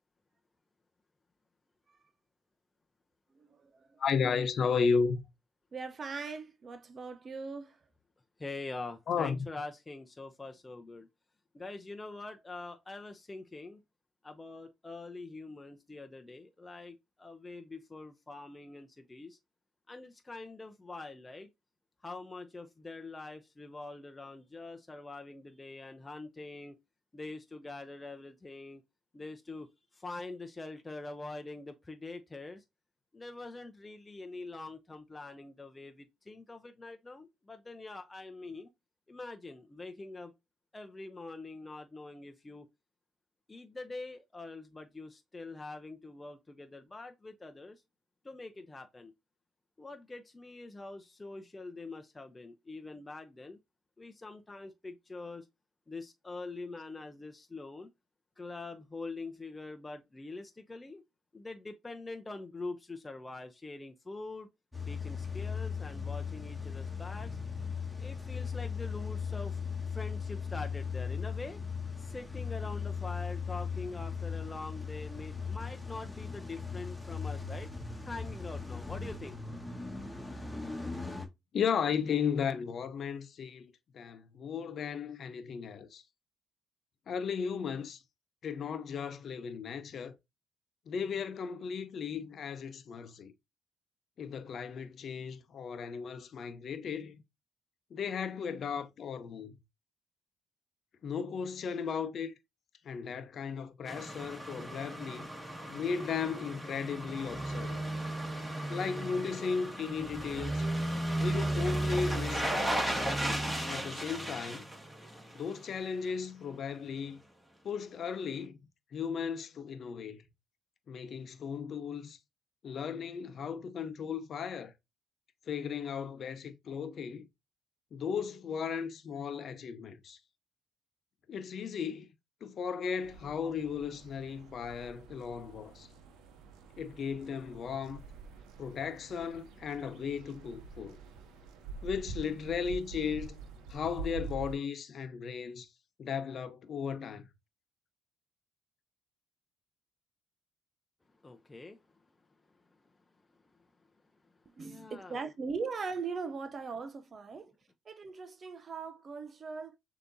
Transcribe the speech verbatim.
Hi guys, how are you? We are fine. What about you? Hey, uh, Oh, thanks for asking. So far, so good. Guys, you know what? Uh, I was thinking about early humans the other day, like uh, way before farming and cities. And it's kind of wild, right? How much of their lives revolved around just surviving the day and hunting. They used to gather everything, they used to find the shelter, avoiding the predators. There wasn't really any long term planning the way we think of it right now. But then, yeah, I mean, imagine waking up every morning not knowing if you eat the day or else, but you still having to work together but with others to make it happen. What gets me is how social they must have been. Even back then, we sometimes pictures this early man as this lone club holding figure, but realistically, they're dependent on groups to survive, sharing food, teaching skills, and watching each other's backs. It feels like the roots of friendship started there. In a way, sitting around a fire talking after a long day may, might not be the different from us, right? Hanging out now. What do you think? yeah, I think the environment shaped them more than anything else. Early humans did not just live in nature, they were completely at its mercy. If the climate changed or animals migrated, they had to adapt or move. No question about it, and that kind of pressure probably made them incredibly observant, like noticing teeny details we do only dream about. At the same time, those challenges probably pushed early humans to innovate, making stone tools, learning how to control fire, figuring out basic clothing. Those weren't small achievements. It's easy to forget how revolutionary fire alone was. It gave them warmth, protection, and a way to cook food, which literally changed how their bodies and brains developed over time. Okay. Yeah. Exactly. And you know what I also find it interesting how cultural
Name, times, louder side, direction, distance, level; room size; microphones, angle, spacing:
voice 1, 3.3-4.0 5.7-7.8 154.6-157.5 157.9-159.8, right 4 dB, 50° right, 0.6 m, -40 dB
voice 2, 4.0-5.2 9.1-9.5 81.5-86.0 87.1-88.0 88.4-90.1 90.9-93.3 94.2-97.2 97.9-99.6 101.0-102.3 102.8-105.3 105.7-107.8 108.7-110.6 111.2-112.8 113.7-114.6 115.3-117.2 117.6-118.6 118.9-120.2 120.9-122.2 122.6-124.7 125.5-127.3 127.9-130.2 131.3-132.1 132.4-135.9 136.8-138.0 138.6-141.0 141.8-143.4 143.7-145.7 146.0-147.3, left 6 dB, 60° left, 0.8 m, -35 dB
voice 3, 8.4-11.1 11.5-13.8 14.2-19.4 19.9-21.5 22.0-26.8 27.1-28.8 29.1-32.6 33.1-38.7 39.1-40.3 40.7-42.7 43.5-47.8 48.2-49.1 49.8-53.6 54.0-55.5 55.9-57.9 58.4-61.0 61.3-64.5 64.9-67.4 68.0-69.6 69.9-71.6 72.0-77.7 78.1-79.4 151.2-151.8 154.6-155.2, left 3 dB, 25° left, 0.6 m, -44 dB
Car / Engine starting / Idling, 64.7-81.3, left 5 dB, 10° left, 1.4 m, -38 dB
sound 1, 103.9-115.7 116.1-116.2, right 1 dB, 10° right, 1.9 m, -35 dB
sound 2, 133.0-144.6, right 4 dB, 80° right, 0.8 m, -47 dB
6.7 x 2.9 x 2.6 m
supercardioid pair, 55°, 0 cm